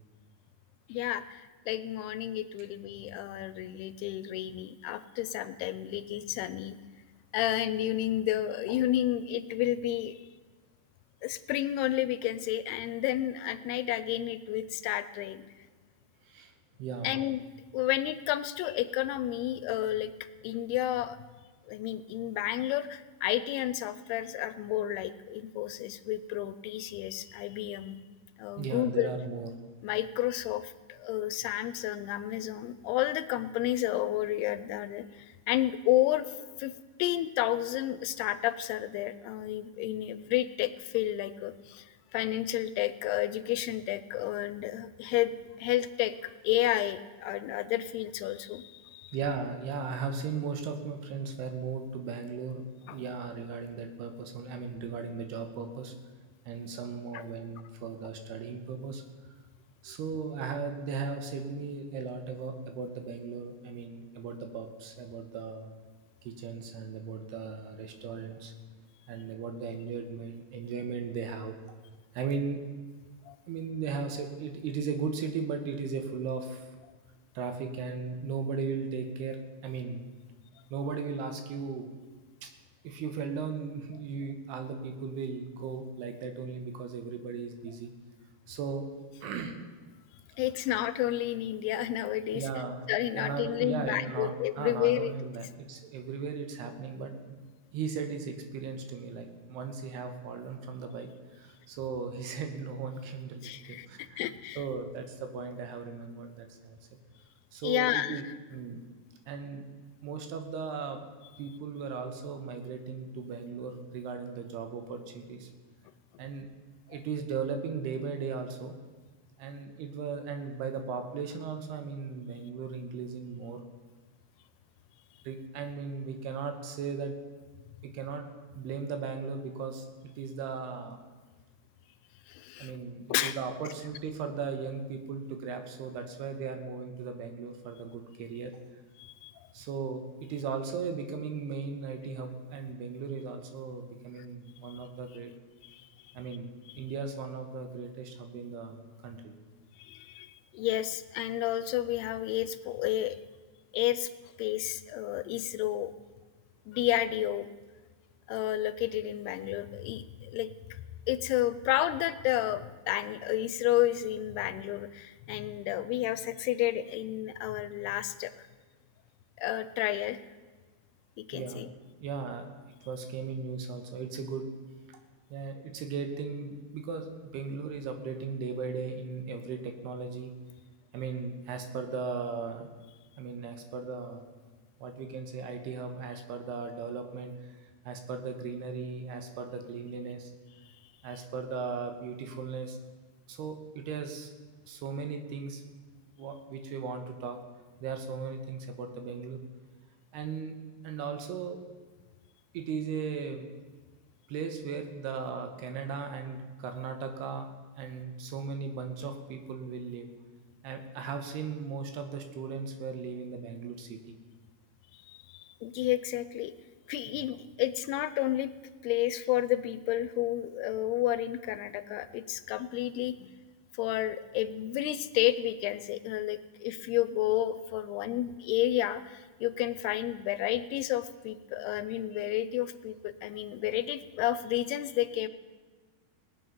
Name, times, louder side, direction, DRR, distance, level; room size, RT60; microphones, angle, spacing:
voice 1, 0.9-6.8 7.3-10.2 11.2-15.5 17.0-17.4 17.7-20.1 20.4-21.2 21.7-28.0 28.4-29.1 29.8-36.7 37.0-49.2 52.9-53.0 73.3-73.4 90.4-92.4 92.9-95.1 103.4-104.6 107.6-108.3 132.3-132.7 133.1-133.4 139.0-139.3 144.6-144.8 145.7-145.9 149.8-153.2 153.7-154.1 154.4-155.9 156.7-157.5 158.3-160.5 161.1-168.3 169.4-170.2 171.2-171.7 215.1-216.5 216.9-218.5 218.8-223.4 223.7-235.3, left 14 dB, 85° left, 14 dB, 2.5 m, -31 dB
voice 2, 16.8-17.2 28.6-29.5 49.1-52.6 52.9-55.9 56.5-59.0 59.8-65.7 66.2-68.5 69.1-71.6 72.1-72.6 73.5-76.7 77.3-79.4 79.6-80.1 80.7-82.0 82.4-82.5 82.8-87.9 88.5-88.9 89.2-89.6 92.3-92.9 93.1-94.3 94.6-97.4 97.7-106.8 107.5-108.2 108.5-108.8 109.3-109.7 110.0-111.0 111.4-115.5 116.2-116.5 116.9-118.7 119.4-123.6 125.2-127.1 127.8-128.3 128.6-129.9 130.2-131.0 132.6-138.5 139.5-145.3 146.1-146.5 146.7-149.3 171.3-171.7 172.0-172.4 172.9-174.4 174.9-175.0 175.3-177.1 177.3-180.3 180.9-182.7 183.2-184.2 184.8-190.3 191.0-192.8 193.3-194.3 194.7-195.6 196.1-197.4 197.8-199.4 200.1-200.5 200.8-201.6 202.5-203.5 204.3-207.5 207.8-210.1 210.6-214.2 217.1-217.2, right 5 dB, 80° right, 6 dB, 3.1 m, -37 dB
19.5 x 8.1 x 5.4 m, 1.3 s
omnidirectional pair, 4.7 m